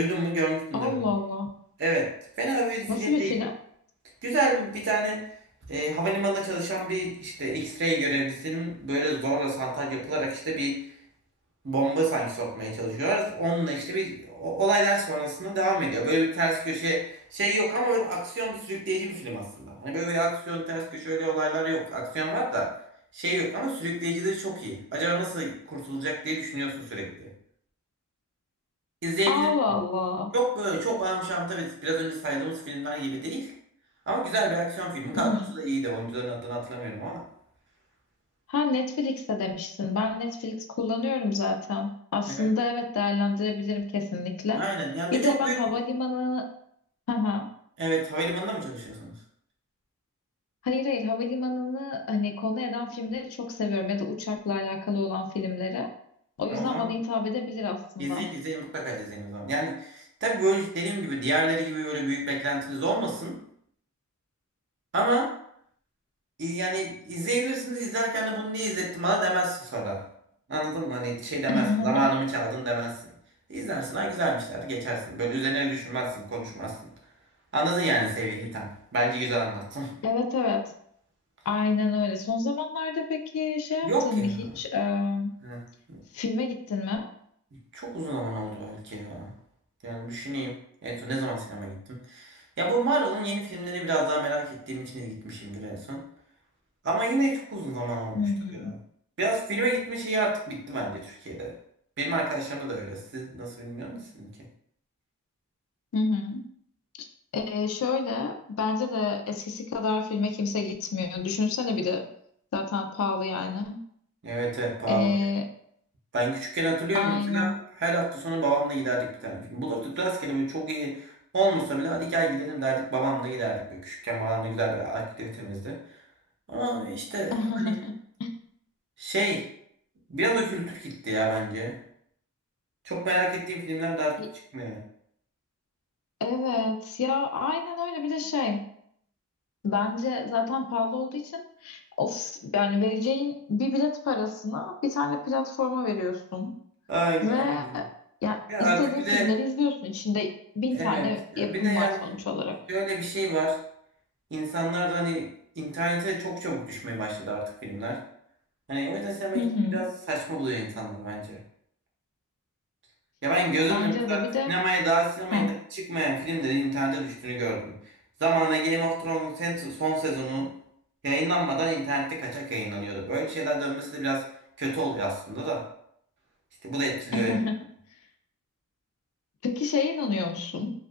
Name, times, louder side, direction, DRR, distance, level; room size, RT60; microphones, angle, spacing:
voice 1, 0.0-0.9 1.8-2.1 2.4-3.3 4.2-5.2 5.7-10.8 11.6-22.7 23.1-27.3 29.0-29.5 30.3-33.5 34.1-37.2 42.4-42.5 44.6-45.6 47.8-49.1 56.5-56.9 58.0-63.4 64.9-65.3 66.4-70.0 70.5-73.0 73.5-76.7 77.5-79.9 83.8-84.5 85.4-85.6 85.9-86.0 87.7-89.3 89.8-90.5 90.8-96.0 96.8-98.2 98.5-98.6 99.2-101.5 102.0-104.3 114.2-115.1 116.1-125.8 126.5-127.7 129.0-129.4 130.1-131.8 132.8-134.2 134.5-134.8 146.9-147.6 148.5-149.3 150.7-151.1 151.3-152.2 152.7-153.6 154.3-155.3 155.6-158.0 158.7-159.4 159.7-161.4 163.2-164.2 164.5-165.5 165.7-167.7 168.2-170.5 171.0-174.2 174.6-175.6 176.6-177.3, right 2 dB, 50° right, -1 dB, 0.6 m, -28 dB
voice 2, 0.7-1.5 2.9-3.5 29.3-30.3 35.1-35.5 38.5-44.7 45.1-46.5 47.1-47.5 50.6-55.9 56.4-58.3 71.5-72.0 80.0-80.7 81.5-85.3 86.1-87.1 98.1-98.7 105.9-106.4 107.0-107.1 107.3-112.0 112.5-113.8 114.9-115.4 116.9-117.5 127.3-127.9 128.2-128.3 134.2-134.3 136.2-138.6 139.6-146.5 147.2-147.9 148.2-148.4 148.8-152.6 159.3-159.8 163.7-164.5 165.3-165.5 177.1-177.5 179.4-180.7, left 4 dB, 70° left, 5 dB, 0.3 m, -28 dB
2.5 x 2.3 x 2.3 m, 0.67 s
head